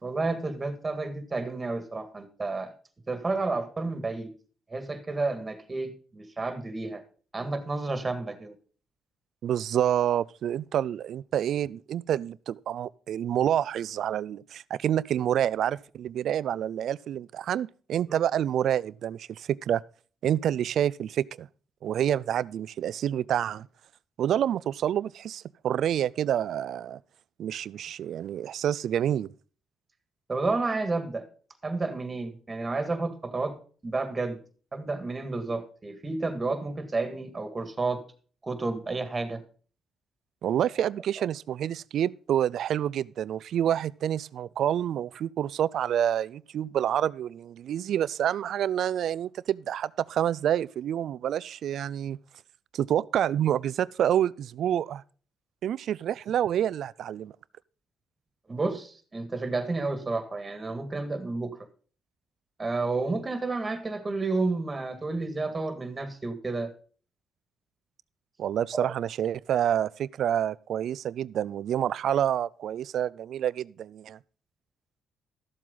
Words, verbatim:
والله التشبيهات بتاعتك دي بتعجبني أوي الصراحة، أنت بتتفرج على الأفكار من بعيد، تحسك كده إنك إيه مش عبد ليها، عندك نظرة شاملة كده. بالظبط. انت ال... انت ايه، انت اللي بتبقى م... الملاحظ على ال... اكنك المراقب، عارف اللي بيراقب على العيال في الامتحان، انت بقى المراقب ده مش الفكرة. انت اللي شايف الفكرة وهي بتعدي، مش الاسير بتاعها. وده لما توصل له بتحس بحرية كده، مش مش يعني احساس جميل. طب لو أنا عايز أبدأ، أبدأ منين؟ يعني لو عايز آخد خطوات بقى بجد، أبدأ منين بالظبط؟ في في تطبيقات ممكن تساعدني أو كورسات، كتب، أي حاجة؟ والله في ابلكيشن اسمه هيد سكيب، وده حلو جدا، وفي واحد تاني اسمه كالم، وفي كورسات على يوتيوب بالعربي والانجليزي. بس اهم حاجة ان ان انت تبدأ حتى بخمس دقايق في اليوم، وبلاش يعني تتوقع المعجزات في اول اسبوع. امشي الرحلة وهي اللي هتعلمك. بص أنت شجعتني أوي الصراحة، يعني أنا ممكن أبدأ من بكرة. آه وممكن أتابع معاك كده كل يوم، آه تقول لي إزاي أطور من نفسي وكده. والله بصراحة انا شايفها فكرة كويسة جدا، ودي مرحلة كويسة جميلة جدا يعني.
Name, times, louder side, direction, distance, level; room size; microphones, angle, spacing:
voice 1, 0.0-2.7 3.1-4.3 4.7-7.0 7.3-8.5 30.3-31.3 31.6-33.6 33.8-34.4 34.7-38.0 38.4-39.4 58.5-61.6 62.6-66.7 68.7-68.9, right 3 dB, 25° right, 2.0 m, -31 dB
voice 2, 9.4-19.8 20.2-21.5 21.8-23.7 24.2-27.0 27.4-29.3 40.4-52.2 52.7-55.0 55.6-57.3 68.4-74.2, right 10 dB, 70° right, 0.4 m, -28 dB
13.0 x 7.5 x 4.0 m
cardioid pair, 90°, 0 cm